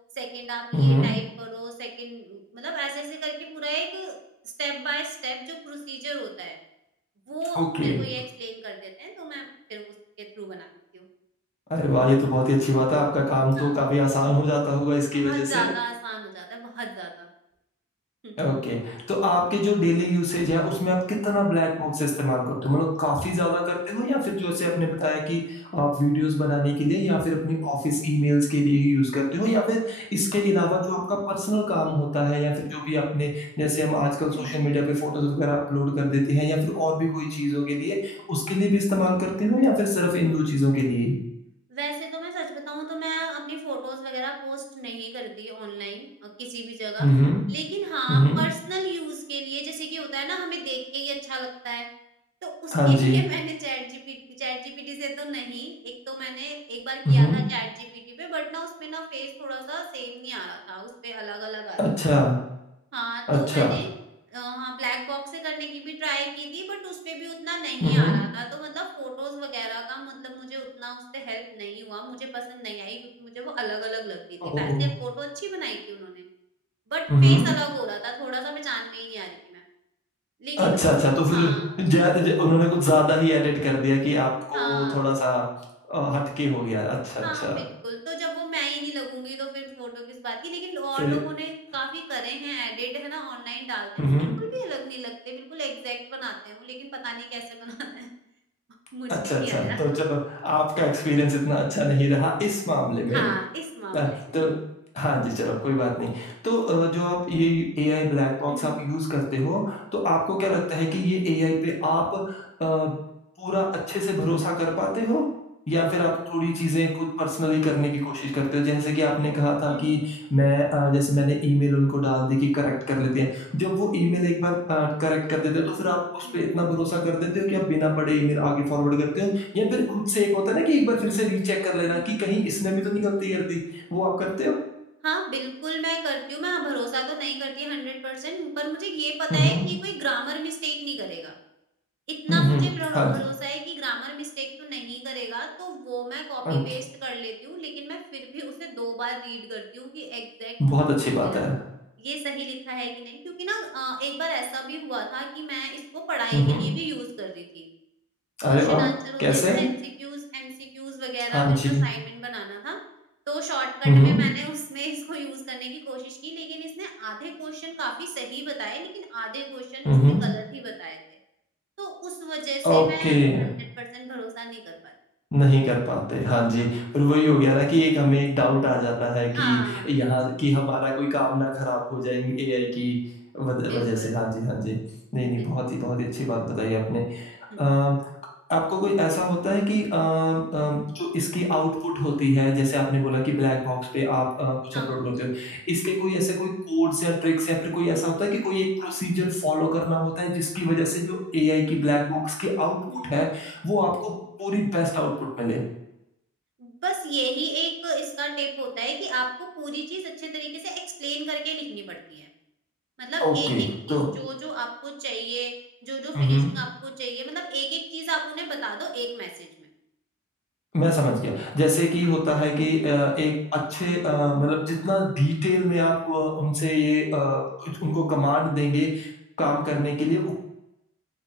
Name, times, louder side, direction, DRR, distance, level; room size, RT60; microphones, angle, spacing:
voice 1, 0.2-4.2 4.4-6.6 7.3-10.7 10.9-11.1 13.6-13.8 14.2-14.3 15.1-17.3 18.2-18.4 34.3-34.8 41.7-47.1 47.5-51.9 52.4-61.9 62.9-63.9 64.3-76.2 76.9-79.6 80.4-80.8 81.3-81.7 84.5-85.0 87.2-98.1 98.9-99.8 103.1-104.2 108.4-108.9 119.7-120.1 123.9-124.2 126.2-126.4 131.9-132.2 135.0-141.4 142.1-150.9 151.2-151.4 152.0-157.7 158.5-162.8 163.3-171.0 171.8-174.9 176.6-176.7 179.3-179.9 183.6-184.2 185.4-185.5 186.3-186.4 187.5-187.6 194.7-195.0 202.9-203.1 206.6-212.3 213.0-215.5 215.8-219.5 222.0-222.1, right 3 dB, 55° right, 4 dB, 0.4 m, -32 dB
voice 2, 0.7-1.1 7.5-8.0 11.7-15.7 18.4-41.2 47.0-47.4 48.1-48.4 52.7-53.2 57.1-57.4 61.8-62.4 63.3-63.8 67.8-68.2 74.4-74.9 77.1-77.5 80.6-81.5 81.8-85.5 85.9-87.6 91.0-91.2 94.0-94.3 99.1-103.3 103.9-104.1 104.3-104.6 104.9-113.0 113.4-115.2 115.7-134.6 139.3-139.7 142.3-142.6 142.9-143.1 146.4-146.6 150.6-151.6 156.3-156.6 158.4-158.9 159.2-159.6 161.3-161.8 163.8-164.2 169.8-170.2 172.6-173.5 175.3-179.6 179.8-183.0 183.3-184.8 185.1-188.1 188.5-202.8 203.0-204.1 204.4-205.1 205.4-205.6 213.2-213.6 213.9-214.1 216.1-216.5 220.7-229.1 229.4-230.3, left 1 dB, 30° left, 0 dB, 0.6 m, -23 dB
2.5 x 2.3 x 3.7 m, 0.82 s
head